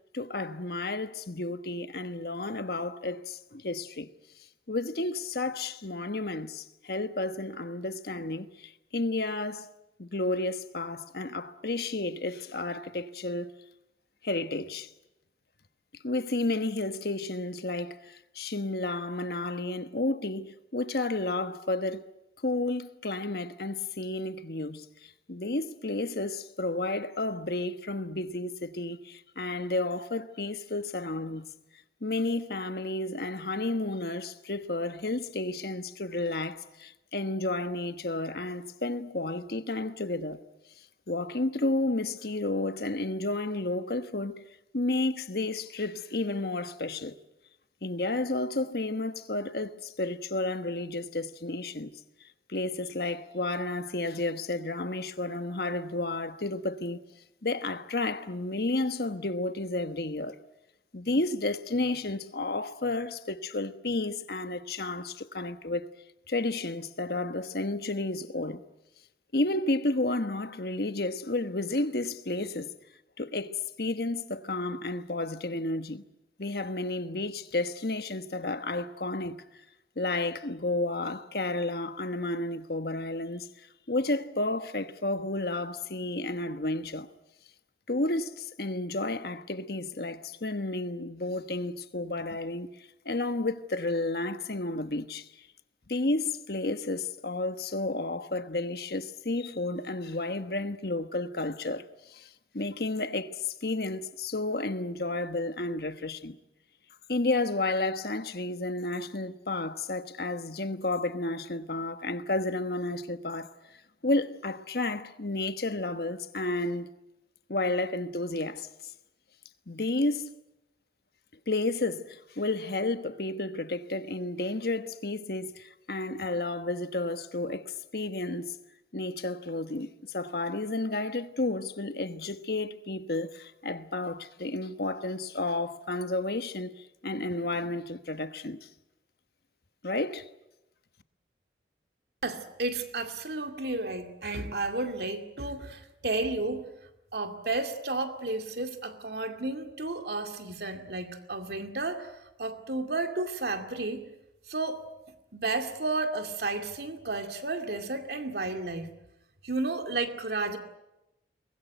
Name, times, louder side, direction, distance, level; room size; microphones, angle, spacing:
voice 1, 0.1-4.1 4.7-9.7 10.0-13.5 14.2-14.9 16.0-22.0 22.4-31.4 32.0-40.4 41.1-44.4 44.7-47.1 47.8-52.0 52.5-57.0 57.4-60.4 60.9-65.9 66.3-68.6 69.3-72.7 73.2-76.0 76.4-79.4 80.0-83.5 83.9-87.1 87.9-92.7 93.0-95.3 95.9-102.3 102.5-106.4 107.1-113.5 114.0-116.9 117.5-118.9 119.7-120.3 121.5-128.6 128.9-138.7 139.8-140.3, left 2 dB, 60° left, 1.2 m, -31 dB
voice 2, 142.2-146.7 147.1-152.1 152.4-154.1 154.5-154.9 155.3-158.9 159.4-160.6, right 2 dB, 65° right, 2.3 m, -32 dB
23.5 x 20.5 x 9.2 m
head